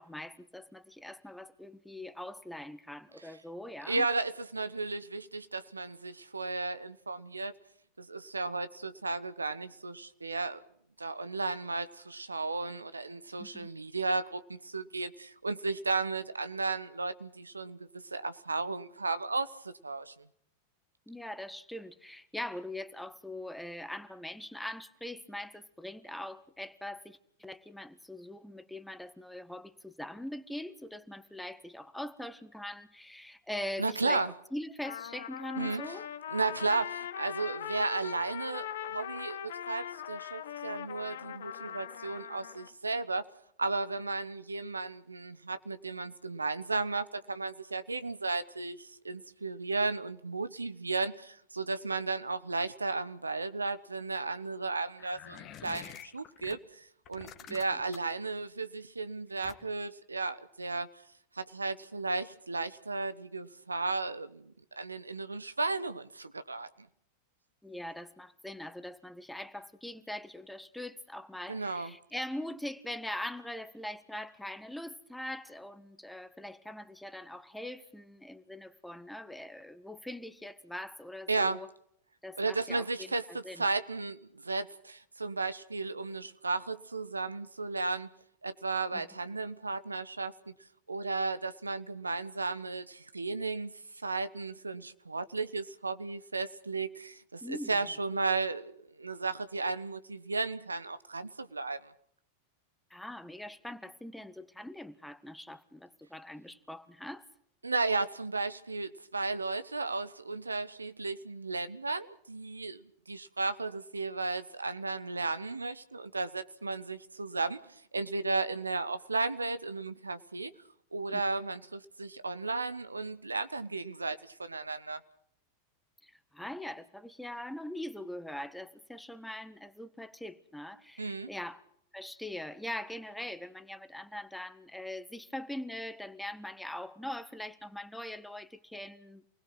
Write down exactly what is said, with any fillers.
meistens, dass man sich erst mal was irgendwie ausleihen kann oder so, ja? Ja, da ist es natürlich wichtig, dass man sich vorher informiert. Das ist ja heutzutage gar nicht so schwer, da online mal zu schauen oder in Social-Media-Gruppen zu gehen und sich da mit anderen Leuten, die schon gewisse Erfahrungen haben, auszutauschen. Ja, das stimmt. Ja, wo du jetzt auch so, äh, andere Menschen ansprichst, meinst du, es bringt auch etwas, sich vielleicht jemanden zu suchen, mit dem man das neue Hobby zusammen beginnt, sodass man vielleicht sich auch austauschen kann, äh, Na sich vielleicht auch klar. Ziele feststecken kann und so? Na klar, also wer alleine Hobby betreibt, der schöpft ja nur die Motivation aus sich selber. Aber wenn man jemanden hat, mit dem man es gemeinsam macht, da kann man sich ja gegenseitig inspirieren und motivieren, sodass man dann auch leichter am Ball bleibt, wenn der andere einem da so einen kleinen Schub gibt. Und wer alleine für sich hin werkelt, ja, der hat halt vielleicht leichter die Gefahr, an den inneren Schweinungen zu geraten. Ja, das macht Sinn. Also, dass man sich einfach so gegenseitig unterstützt, auch mal Genau. ermutigt, wenn der andere der vielleicht gerade keine Lust hat und, äh, vielleicht kann man sich ja dann auch helfen im Sinne von, ne, wer wo finde ich jetzt was oder Ja. so. Das Oder macht dass ja man auf sich jeden Fall feste Sinn. Zeiten setzt, zum Beispiel um eine Sprache zusammen zu lernen, etwa bei Mhm. Tandempartnerschaften, oder dass man gemeinsame Trainingszeiten für ein sportliches Hobby festlegt. Das ist ja Mhm. schon mal eine Sache, die einen motivieren kann, auch dran zu bleiben. Ah, mega spannend. Was sind denn so Tandempartnerschaften, was du gerade angesprochen hast? Na ja, zum Beispiel zwei Leute aus unterschiedlichen Ländern, die die Sprache des jeweils anderen lernen möchten, und da setzt man sich zusammen, entweder in der Offline-Welt in einem Café oder man trifft sich online und lernt dann gegenseitig voneinander. Ah ja, das habe ich ja noch nie so gehört. Das ist ja schon mal ein äh, super Tipp, ne? Mhm. Ja, verstehe. Ja, generell, wenn man ja mit anderen dann, äh, sich verbindet, dann lernt man ja auch, ne, vielleicht noch mal neue Leute kennen,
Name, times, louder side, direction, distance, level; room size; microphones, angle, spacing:
voice 1, 0.0-4.1 13.4-13.7 21.1-36.1 57.5-57.8 67.6-81.7 82.2-83.7 88.9-89.0 97.4-97.8 102.9-107.3 121.1-121.2 126.0-131.6 131.9-139.2, left 1 dB, 5° left, 1.4 m, -42 dB
voice 2, 3.8-7.5 8.0-10.6 11.0-17.8 18.1-20.3 33.8-34.3 35.6-35.8 36.3-43.2 43.6-60.9 61.3-66.9 71.5-71.9 81.3-81.6 82.4-88.1 88.4-90.3 90.9-93.7 94.0-101.9 107.6-120.5 120.9-125.0 131.0-131.3, right 3 dB, 80° right, 1.1 m, -34 dB
Trumpet, 34.8-42.7, left 10 dB, 60° left, 1.3 m, -41 dB
Gassy Fart, 55.0-56.6 57.0-58.2 59.4-59.9, left 10 dB, 30° left, 1.7 m, -48 dB
28.5 x 20.0 x 6.2 m
figure-of-eight pair, 90°, 0 cm